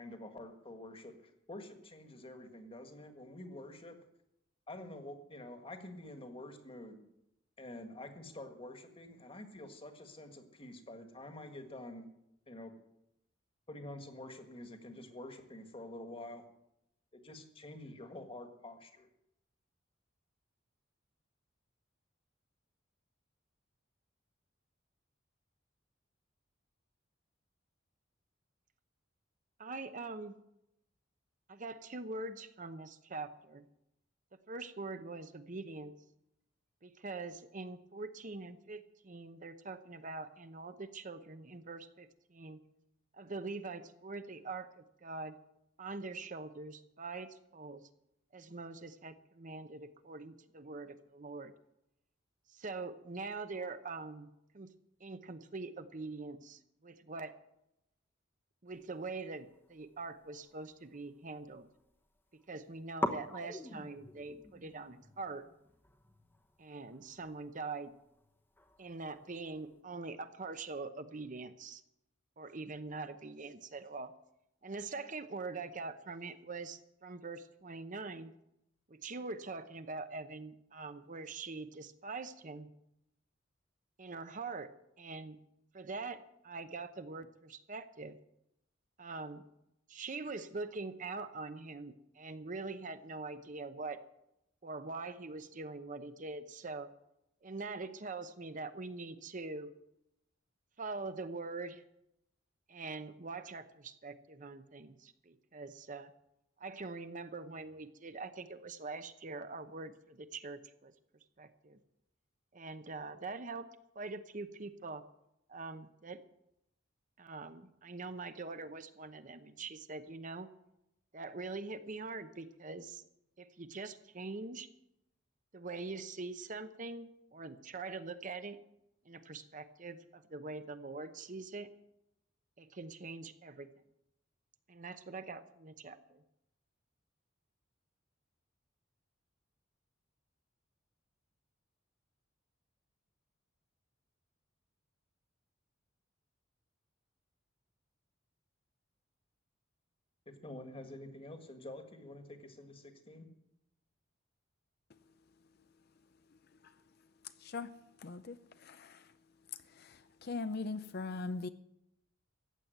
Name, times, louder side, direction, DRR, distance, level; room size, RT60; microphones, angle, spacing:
voice 1, 0.0-4.0 4.7-7.0 7.6-12.1 12.5-12.7 13.7-16.5 17.1-19.1 150.3-153.3, left 1 dB, 30° left, 7 dB, 1.7 m, -48 dB
voice 2, 29.6-30.4 31.5-33.6 34.5-35.9 36.8-42.6 43.1-45.3 45.8-47.8 48.3-51.5 52.5-54.3 54.5-54.7 55.0-57.4 58.6-61.7 62.5-65.4 66.6-67.9 68.8-71.8 72.4-74.1 74.6-78.3 78.9-82.7 84.0-84.7 85.0-85.4 85.7-88.2 89.0-89.4 89.9-94.0 94.6-96.9 97.4-99.7 100.8-101.8 102.7-106.1 106.6-110.9 111.4-111.8 112.5-113.7 113.9-115.0 115.5-116.2 117.2-120.5 121.1-123.0 123.4-124.7 125.5-128.6 129.0-131.7 132.6-133.7 134.7-136.2, right 3 dB, 40° right, 10 dB, 0.9 m, -44 dB
sound 1, 59.4-61.2 61.5-62.2 62.4-62.5 63.0-69.8, left 1 dB, 10° left, 1.0 m, -44 dB
voice 3, 158.0-158.4 158.7-158.9 160.2-161.5, left 3 dB, 55° left, 12 dB, 0.6 m, -39 dB
15.0 x 9.0 x 8.0 m, 0.82 s
head